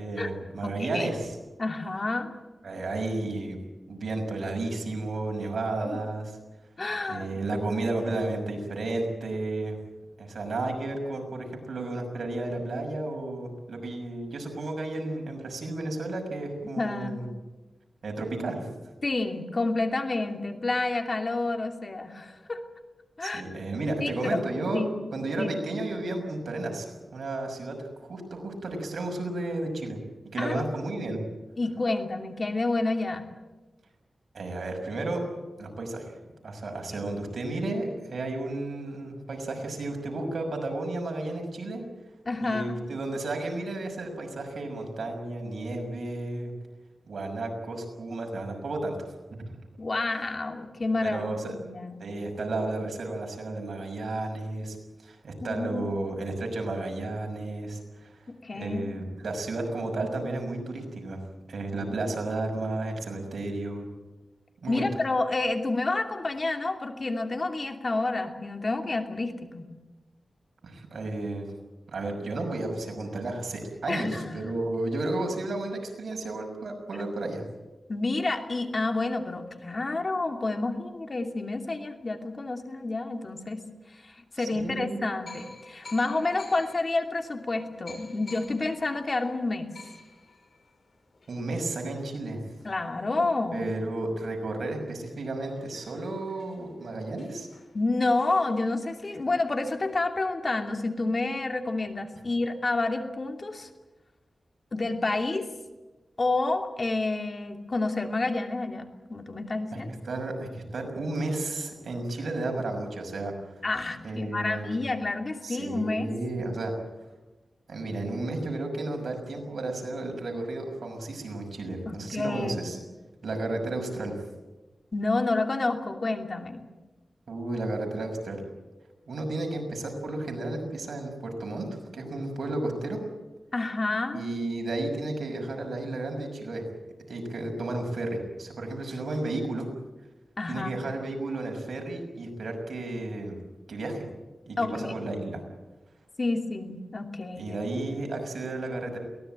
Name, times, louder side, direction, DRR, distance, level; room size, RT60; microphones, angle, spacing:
voice 1, 0.0-1.4 2.6-3.6 3.9-6.4 7.1-9.8 10.2-17.3 18.0-18.7 23.2-24.8 25.1-30.0 30.3-31.2 34.3-35.2 35.6-36.2 36.4-41.8 42.4-46.5 47.1-49.0 50.1-50.2 51.0-51.5 52.0-54.8 55.0-58.1 58.5-61.2 61.5-63.9 64.6-64.9 70.6-71.5 71.9-77.4 84.4-85.2 91.3-92.4 93.5-97.5 110.0-113.3 114.0-114.8 115.4-116.7 117.7-122.8 123.2-124.2 127.3-128.4 129.1-133.0 134.1-136.6 137.1-139.7 140.5-143.4 143.7-144.1 144.5-145.4 147.4-149.0, right 2 dB, 75° right, 2 dB, 6.0 m, -32 dB
voice 2, 0.6-1.1 1.6-2.3 5.9-6.0 6.8-7.4 8.2-8.3 16.8-17.2 19.0-22.6 23.2-23.4 24.0-24.4 24.7-24.9 25.4-25.5 30.4-30.6 31.6-33.2 36.9-37.0 42.3-42.8 49.8-52.0 55.4-55.9 58.3-58.9 64.7-69.7 73.9-74.3 77.9-83.6 84.0-89.7 92.6-93.7 97.7-103.7 104.7-105.5 106.2-109.9 113.6-116.1 121.9-122.7 124.9-126.7 133.5-134.2 140.4-140.7 144.6-145.1 146.2-147.6, left 2 dB, 45° left, 5 dB, 2.6 m, -29 dB
sound 1, 85.3-94.4 94.8-94.9 95.1-99.7, left 3 dB, 65° left, 5.4 m, -52 dB
22.5 x 18.5 x 8.9 m, 1.1 s
wide cardioid pair, 80°, 0 cm